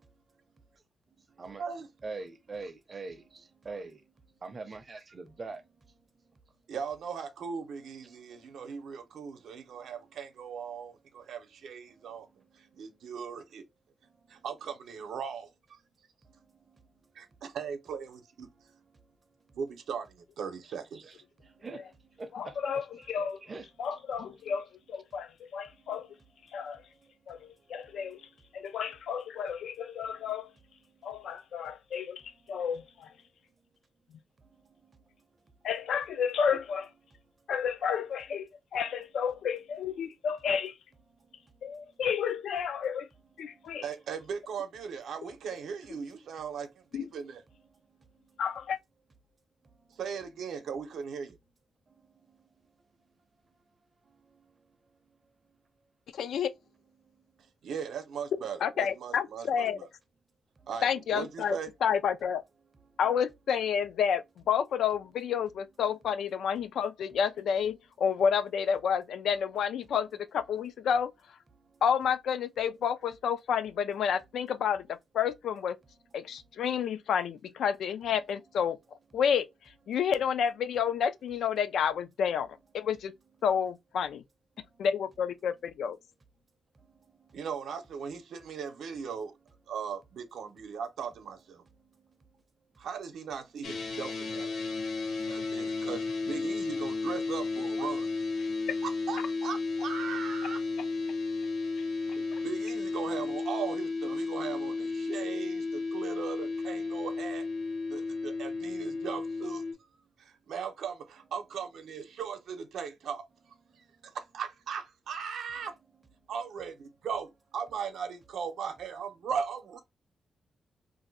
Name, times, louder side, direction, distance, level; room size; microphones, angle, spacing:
voice 1, 2.0-4.1 4.4-6.0 6.3-6.4 8.0-8.8 9.7-9.9 11.9-12.1 12.4-12.8 14.2-14.4 16.2-17.3 18.9-19.0 20.9-21.1 21.4-23.1 23.4-24.6 25.7-26.2 26.5-27.2 27.6-28.3 30.8-31.1 32.4-32.6 34.4-35.2 41.2-41.5 41.9-42.0 43.4-43.8 47.7-48.4 49.8-50.0 51.9-52.5 54.0-54.6 57.0-57.3 60.6-60.7 62.9-63.0 71.5-71.8 86.7-87.4 91.8-92.2 113.7-113.8, right 3 dB, 30° right, 0.5 m, -48 dB
voice 2, 6.7-12.3 12.5-13.6 14.3-15.8 17.1-18.5 19.5-21.2 43.8-47.4 50.0-51.4 57.6-59.9 60.7-61.7 87.3-89.3 89.7-91.6 92.8-94.5 95.3-98.1 98.8-100.6 102.1-107.5 107.9-109.7 110.2-113.3 113.8-115.8 116.3-119.8, right 6 dB, 85° right, 0.6 m, -38 dB
voice 3, 22.3-23.4 23.8-26.1 26.5-26.8 27.3-28.2 28.5-30.5 31.0-32.2 32.5-33.1 35.6-36.9 37.5-38.5 38.7-40.8 41.6-43.1 43.4-43.8 46.9-47.1 48.4-48.8 56.1-56.5 58.6-59.8 60.8-62.4 63.0-71.1 71.8-75.8 76.1-78.8 79.1-79.5 79.9-83.1 83.4-84.2 84.8-85.5 85.8-85.9, left 7 dB, 85° left, 0.3 m, -30 dB
sound 1, 93.6-109.7, left 3 dB, 60° left, 0.8 m, -33 dB
2.6 x 2.2 x 3.9 m
wide cardioid pair, 170°, 0 cm